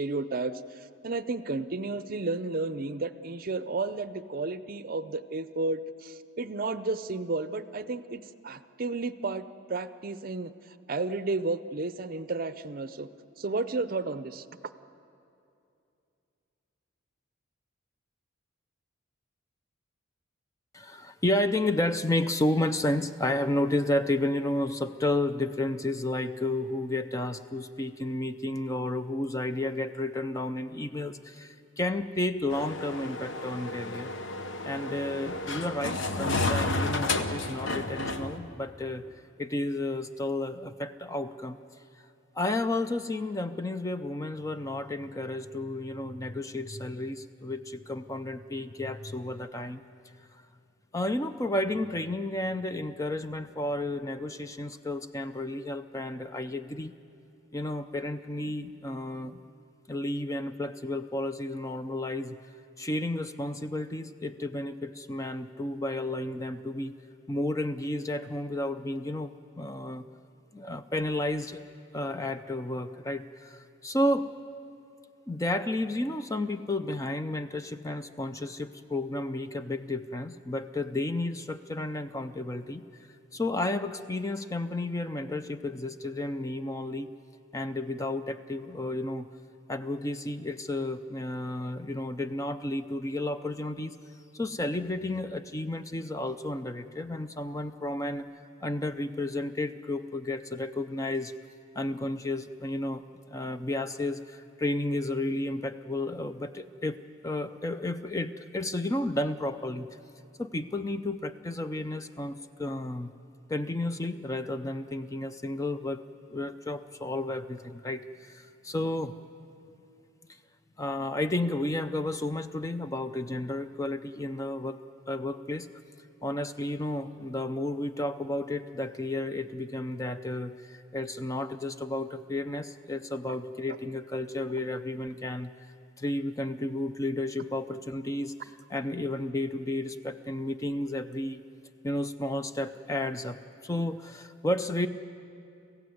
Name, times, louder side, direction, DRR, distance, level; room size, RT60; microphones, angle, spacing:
voice 1, 0.0-10.5 10.9-13.1 13.4-14.4 133.7-133.8, right 3 dB, 45° right, 13 dB, 0.6 m, -32 dB
voice 2, 20.7-34.1 34.6-39.0 39.4-41.6 42.3-49.8 50.9-56.9 57.5-59.4 59.9-62.4 62.8-66.9 67.3-70.1 70.5-71.6 71.9-74.3 75.3-82.9 83.3-87.1 87.5-89.3 89.7-94.0 94.3-98.3 98.6-101.3 101.8-103.0 103.3-109.9 110.4-113.1 113.5-116.0 116.3-119.1 120.8-124.8 125.1-125.7 126.2-135.5 136.0-138.3 138.7-141.4 141.8-143.4 143.6-144.9, left 1 dB, 15° left, 9 dB, 0.5 m, -32 dB
sound 1, 32.5-38.4, left 2 dB, 65° left, 1.1 m, -31 dB
26.0 x 15.5 x 7.9 m, 2.6 s
head